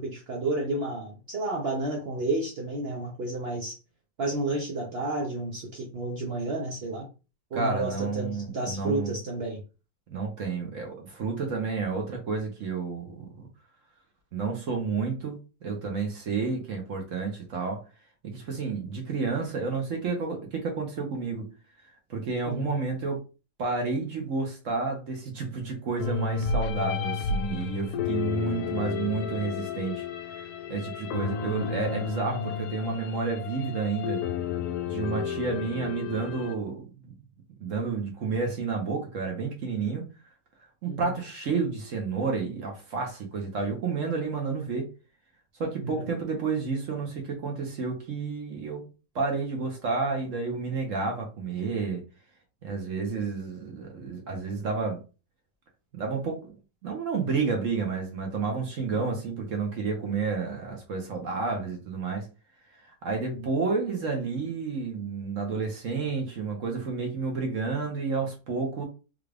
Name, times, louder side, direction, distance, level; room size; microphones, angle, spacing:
voice 1, 0.0-3.8 4.2-7.1 7.5-9.6 22.5-22.7 31.4-31.8 40.9-41.1 45.8-46.1 58.9-59.1 63.3-63.5, right 2 dB, 90° right, 0.5 m, -31 dB
voice 2, 7.5-9.1 10.1-13.3 14.3-17.8 18.2-21.5 22.1-23.2 23.6-34.2 34.9-37.1 37.6-40.1 40.8-44.9 45.6-48.9 49.1-52.0 52.6-55.0 55.9-56.6 56.8-62.3 62.8-68.8, right 4 dB, 55° right, 1.0 m, -30 dB
sound 1, 26.0-36.5, left 6 dB, 70° left, 0.9 m, -32 dB
3.7 x 2.3 x 3.3 m
omnidirectional pair, 1.9 m